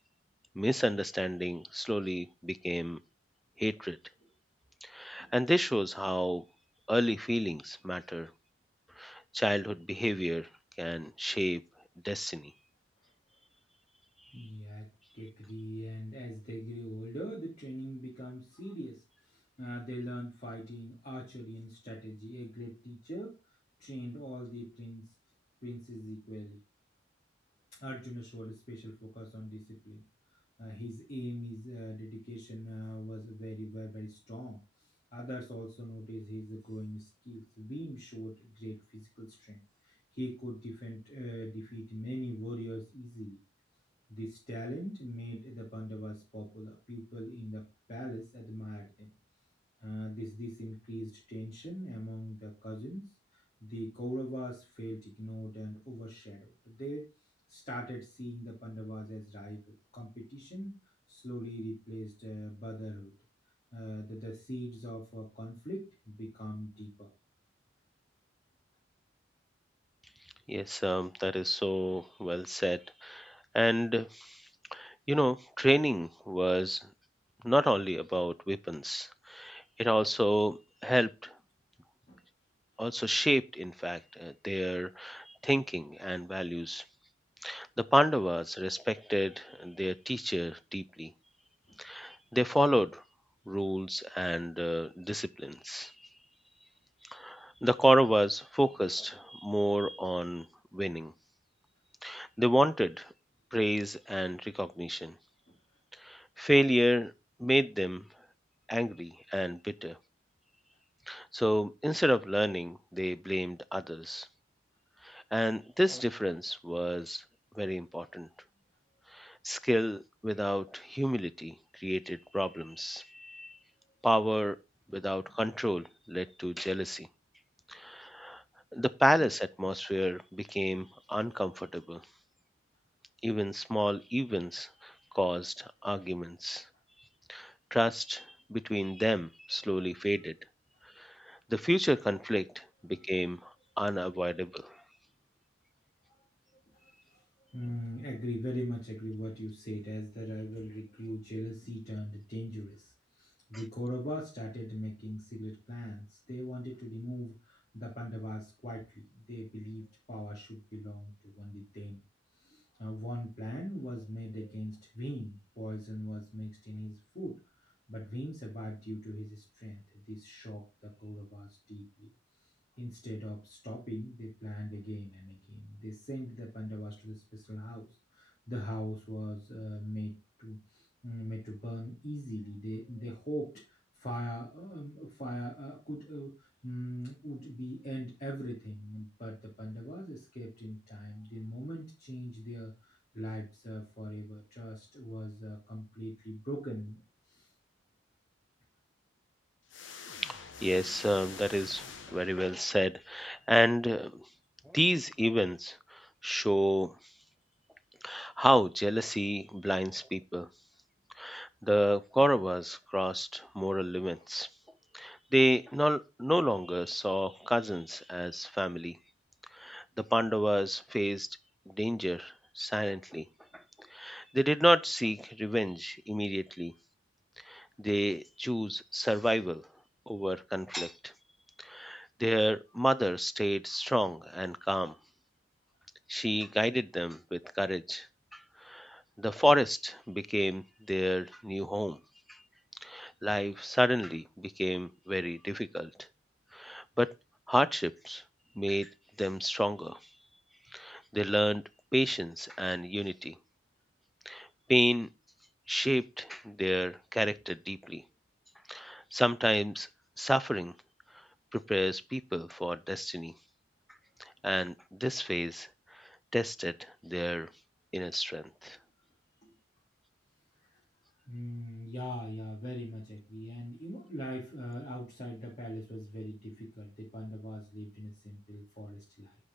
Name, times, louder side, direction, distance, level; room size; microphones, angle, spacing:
voice 1, 0.6-3.0 3.6-4.0 4.8-6.4 6.9-8.3 9.0-10.5 10.8-11.6 12.0-12.5 70.5-74.4 74.7-76.8 77.4-80.6 80.8-81.3 82.8-86.8 87.4-91.1 91.8-93.0 93.5-95.9 97.1-100.5 100.7-101.1 102.0-103.1 103.5-105.1 106.0-107.1 107.4-108.0 108.7-110.0 111.1-114.3 115.0-117.2 117.6-118.3 119.1-123.6 124.0-124.6 124.9-127.1 127.7-128.4 128.7-132.0 133.2-136.7 137.3-140.3 141.0-143.5 143.8-144.8 200.2-204.3 204.7-206.9 208.0-210.5 211.2-214.5 214.9-219.0 219.5-221.3 221.7-223.2 223.9-226.7 227.5-229.6 230.1-231.1 231.6-235.0 236.1-238.1 238.3-240.6 240.9-242.0 242.3-242.4 242.8-245.9 246.5-247.1 247.5-248.2 248.6-248.9 249.2-250.0 250.7-251.6 251.9-253.3 254.3-255.1 255.7-258.0 258.7-259.9 260.2-260.7 261.5-263.3 264.4-266.7 267.0-267.5 267.9-268.8, equal, ahead, 0.4 m, -30 dB
voice 2, 14.3-14.9 15.1-23.4 23.8-25.1 25.6-26.6 27.8-30.0 30.6-34.6 35.1-43.4 44.1-49.1 49.8-57.1 57.5-60.8 61.1-63.1 63.7-67.1 82.1-82.2 91.7-91.8 105.5-105.6 130.6-130.8 131.3-131.4 142.9-143.0 143.9-144.5 146.1-146.2 146.5-147.2 147.5-162.0 162.3-172.1 172.8-197.0 197.3-197.5 214.1-214.2 245.3-245.4 269.4-269.5 270.6-270.8 271.3-279.4, equal, 35° left, 2.9 m, -42 dB
sound 1, 199.7-203.1, left 5 dB, 85° left, 1.1 m, -46 dB
10.0 x 5.1 x 4.0 m
head